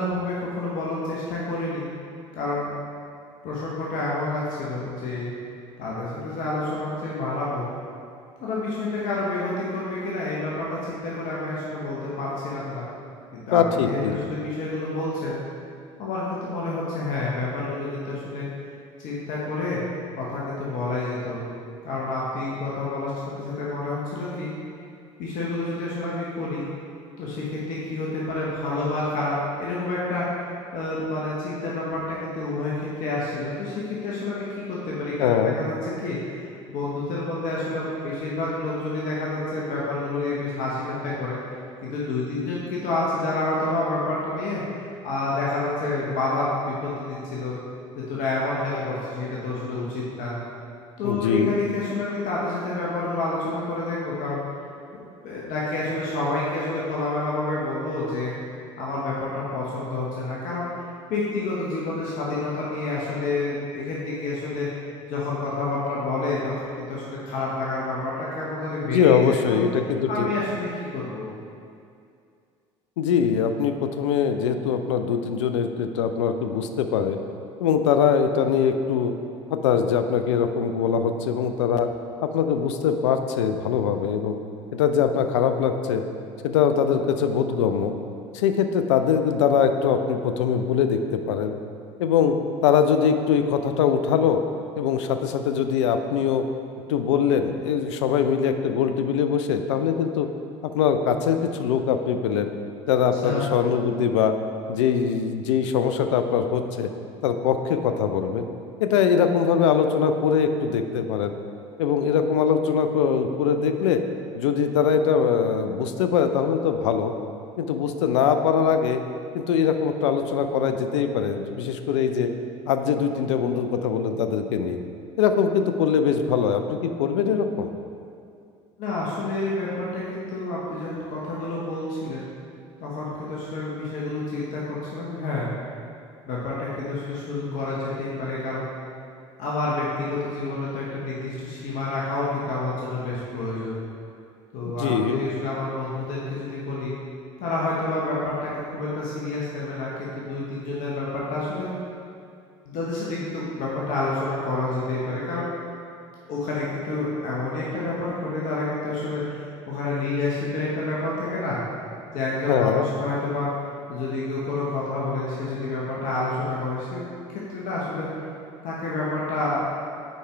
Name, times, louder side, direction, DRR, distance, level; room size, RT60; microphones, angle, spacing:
voice 1, 0.0-1.9 2.3-2.7 3.4-5.3 5.8-7.7 8.4-12.9 13.3-15.4 16.0-18.5 19.0-19.8 20.2-21.4 21.8-24.5 25.2-26.7 27.2-30.3 30.7-41.4 41.8-47.6 48.0-50.4 51.0-54.4 54.9-58.3 58.8-60.7 61.1-64.7 65.1-69.6 70.1-71.3 103.2-103.5 128.8-132.2 132.8-135.5 136.3-138.7 139.4-143.7 144.5-147.0 147.4-151.7 152.6-155.5 156.3-161.6 162.1-163.5 163.9-168.1 168.6-169.7, left 2 dB, 60° left, -5 dB, 1.1 m, -29 dB
voice 2, 13.5-14.4 35.2-35.6 51.0-51.6 68.8-70.3 73.0-77.2 77.6-79.1 79.5-81.9 82.2-84.4 84.7-86.0 86.4-87.9 88.3-91.5 92.0-92.4 92.6-94.4 94.8-96.4 96.9-100.3 100.7-102.5 102.9-104.3 104.7-106.9 107.2-108.4 108.8-111.3 111.8-114.0 114.3-117.1 117.6-119.0 119.3-122.3 122.7-124.8 125.2-127.7 144.6-145.2 162.5-162.9, left 7 dB, 80° left, 8 dB, 0.4 m, -22 dB
5.3 x 5.0 x 4.4 m, 2.4 s
hypercardioid pair, 65°, 16 cm